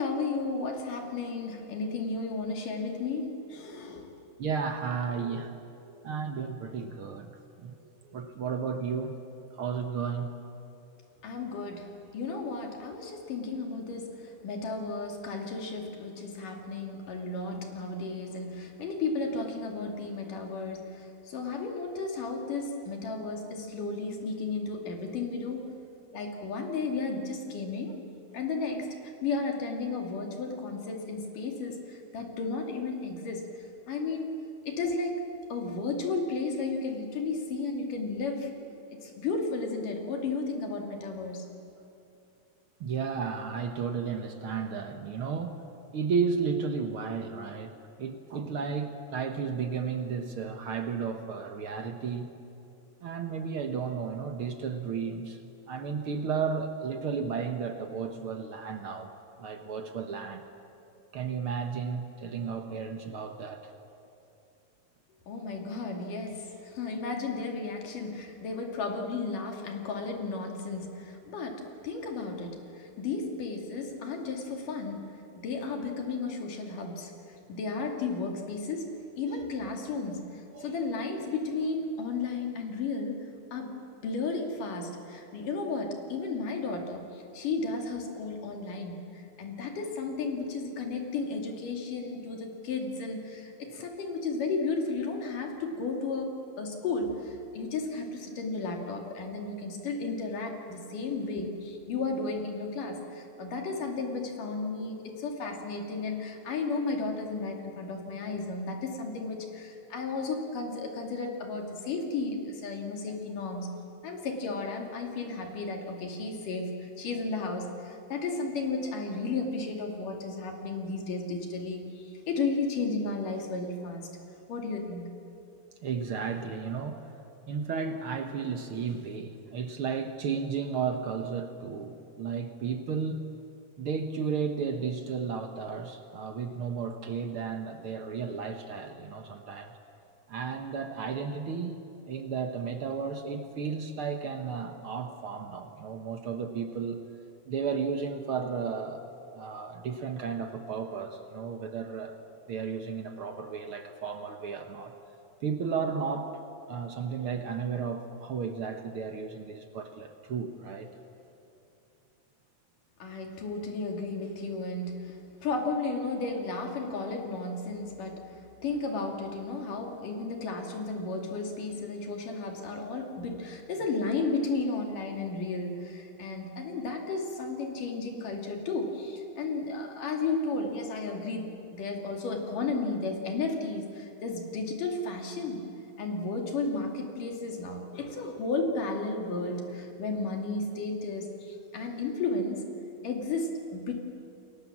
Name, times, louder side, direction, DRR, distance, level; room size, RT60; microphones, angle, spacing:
voice 1, 0.0-4.1 11.2-25.7 26.1-27.9 28.3-33.5 33.9-34.3 34.6-35.2 35.5-41.4 65.3-77.1 77.5-83.2 83.5-83.7 84.0-96.3 96.6-113.7 114.0-124.1 124.5-125.0 163.0-168.2 168.6-181.5 181.7-185.6 186.0-192.6 193.0-194.0, left 3 dB, 65° left, 2 dB, 4.0 m, -33 dB
voice 2, 4.4-7.3 7.6-7.7 8.0-9.2 9.5-10.3 42.8-45.6 45.9-52.3 53.0-55.4 55.7-59.1 59.4-60.5 61.1-63.7 80.5-80.8 125.8-127.1 127.5-133.3 133.8-139.8 140.3-147.0 147.4-149.1 149.3-152.2 152.5-154.9 155.4-156.4 156.7-160.9, right 6 dB, 65° right, 6 dB, 1.4 m, -33 dB
29.5 x 22.0 x 7.4 m, 2.7 s
omnidirectional pair, 4.1 m